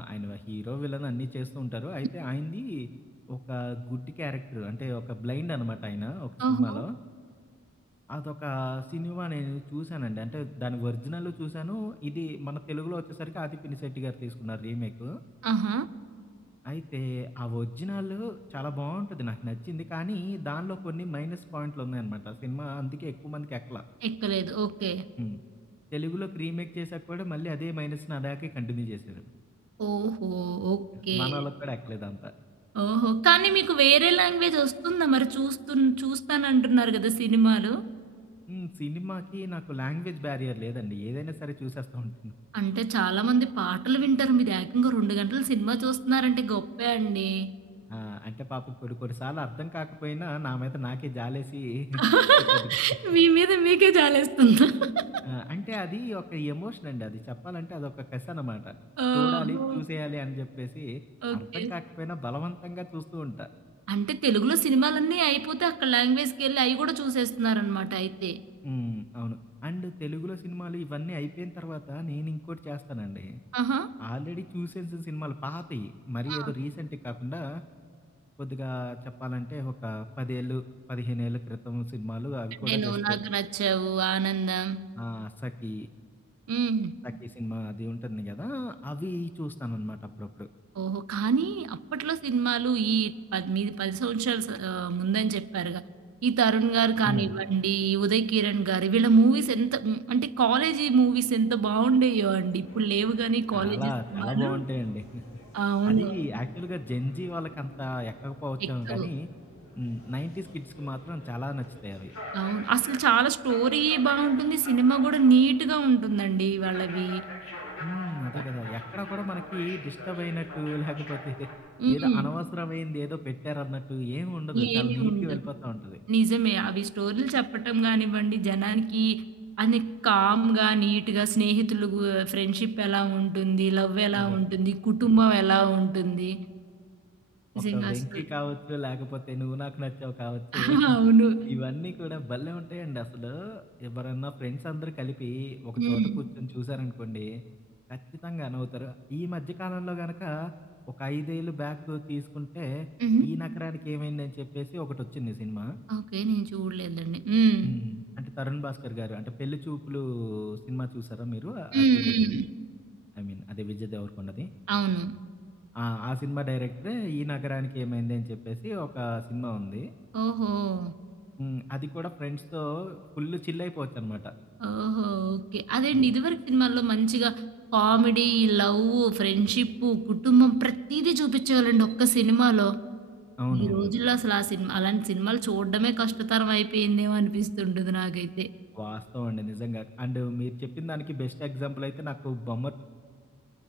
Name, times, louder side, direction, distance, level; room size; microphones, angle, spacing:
voice 1, 0.0-2.9 3.3-7.0 8.1-15.2 16.6-23.8 25.2-25.4 25.9-29.2 31.1-32.3 38.5-42.3 47.9-52.0 52.5-52.6 53.1-53.2 55.2-58.7 59.1-61.0 61.3-63.5 68.6-73.4 74.0-77.6 78.4-80.6 80.9-83.2 85.0-85.9 87.0-90.5 97.0-97.4 103.5-105.2 105.9-109.3 109.8-112.1 117.8-121.5 121.8-126.0 134.1-134.4 137.6-141.0 141.5-147.4 147.9-150.5 150.9-152.9 153.2-155.8 157.6-162.4 163.2-164.5 165.7-169.9 171.4-174.3 175.9-176.1 183.4-183.9 188.7-192.7, left 1 dB, 10° left, 0.3 m, -34 dB
voice 2, 6.4-6.8 15.4-15.9 24.0-25.1 29.8-31.4 32.7-37.8 42.5-47.5 52.0-55.2 59.0-59.8 61.2-61.7 63.9-68.4 73.5-73.9 76.3-76.5 82.6-84.9 86.5-87.0 90.8-95.8 96.2-104.6 105.5-106.2 108.6-109.1 112.3-117.3 121.8-122.3 124.5-125.4 126.1-129.2 129.6-136.4 137.6-138.2 140.5-141.4 145.8-146.2 153.0-153.3 155.9-157.7 161.7-162.5 164.7-165.2 170.1-170.9 174.6-177.4 177.7-182.8 183.5-188.5, right 6 dB, 85° right, 0.4 m, -24 dB
sound 1, 102.5-121.5, left 1 dB, 80° left, 2.9 m, -44 dB
24.0 x 11.5 x 4.3 m
head